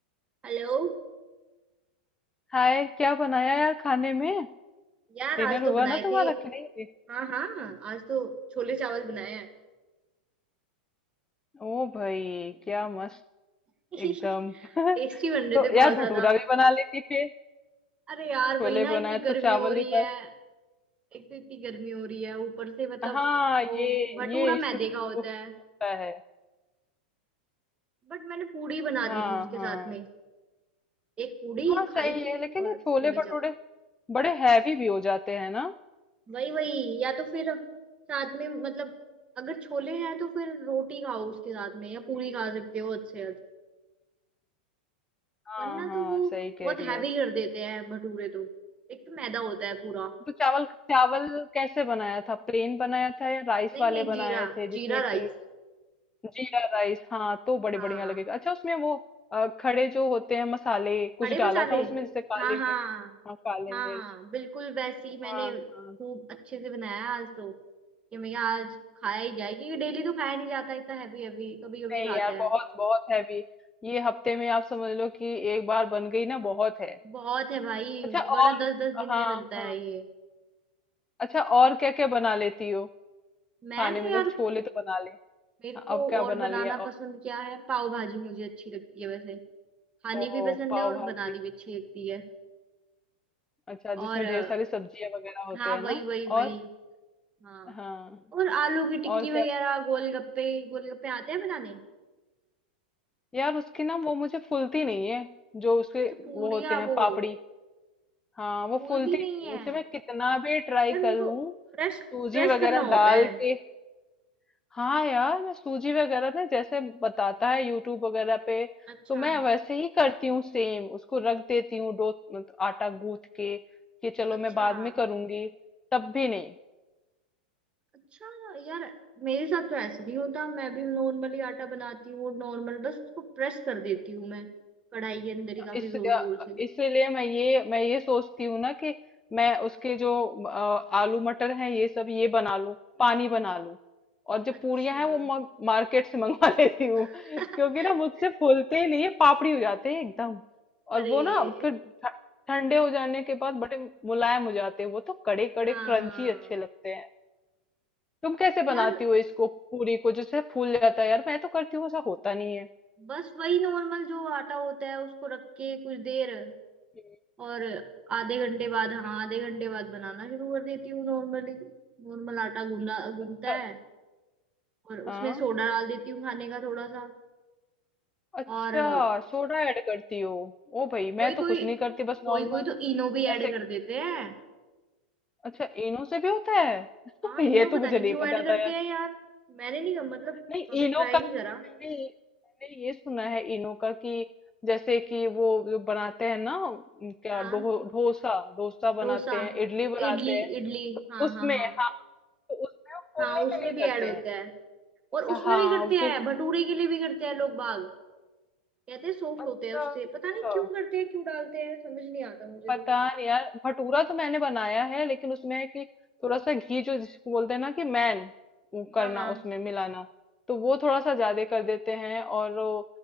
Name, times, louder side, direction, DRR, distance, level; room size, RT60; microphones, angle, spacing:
voice 1, 0.4-1.0 5.1-6.3 7.1-9.5 13.9-14.7 15.0-16.3 18.1-20.3 21.1-23.2 23.6-25.5 28.1-30.1 31.2-33.3 36.3-37.6 38.1-38.9 39.4-43.4 45.6-46.3 46.6-48.5 48.9-50.1 53.7-55.3 57.7-58.2 61.2-61.9 62.4-63.1 63.7-65.7 66.0-67.5 68.1-68.8 69.0-72.5 77.1-80.1 83.6-84.3 85.6-89.4 90.0-92.2 94.0-94.5 95.5-96.7 97.4-97.7 98.3-101.8 106.3-107.2 108.8-109.8 110.9-111.3 111.8-112.0 112.3-113.4 118.9-119.4 124.6-124.9 128.2-134.5 134.9-136.6 144.9-145.2 147.4-147.5 147.8-147.9 150.9-151.7 155.6-156.4 158.6-159.0 163.0-166.5 167.4-167.8 168.1-171.7 172.0-173.8 174.9-177.1 178.5-179.1 181.2-181.7 182.3-184.3 187.2-189.1 189.5-190.4 190.7-191.6 197.3-197.7 199.0-199.5 200.0-201.7 203.2-204.5 205.1-207.9 208.9-212.8 219.0-219.4, right 6 dB, 20° right, 6 dB, 1.7 m, -32 dB
voice 2, 2.5-4.5 5.4-6.9 11.6-13.2 14.0-15.0 15.5-17.3 18.6-20.1 23.0-24.6 25.2-25.3 25.8-26.2 29.0-29.9 31.7-33.6 34.1-35.7 45.5-47.0 50.4-55.3 56.3-59.0 59.3-62.6 63.3-64.0 65.2-65.9 71.9-73.4 73.8-77.0 78.1-78.6 79.0-79.7 81.2-82.9 83.8-85.1 85.9-86.9 90.1-91.1 93.7-96.0 96.3-96.5 97.7-98.2 99.1-99.5 103.3-107.4 108.4-111.5 112.1-113.6 114.7-118.7 119.1-123.6 124.0-125.5 125.9-126.5 135.7-136.3 136.6-139.0 139.3-143.8 144.3-150.4 150.9-152.2 152.5-157.1 158.2-162.7 173.5-173.6 175.1-175.4 178.3-181.3 181.6-182.6 183.4-183.5 185.4-186.9 187.2-188.7 190.5-191.2 191.8-192.1 192.6-194.3 194.6-200.5 201.2-201.9 202.5-204.2 205.3-206.2 209.7-210.0 210.4-210.7 212.7-215.9 216.2-218.3 218.7-220.1 220.5-222.8, left 4 dB, 10° left, 13 dB, 0.4 m, -28 dB
13.5 x 12.0 x 6.8 m, 1.2 s
hypercardioid pair, 130°, 5 cm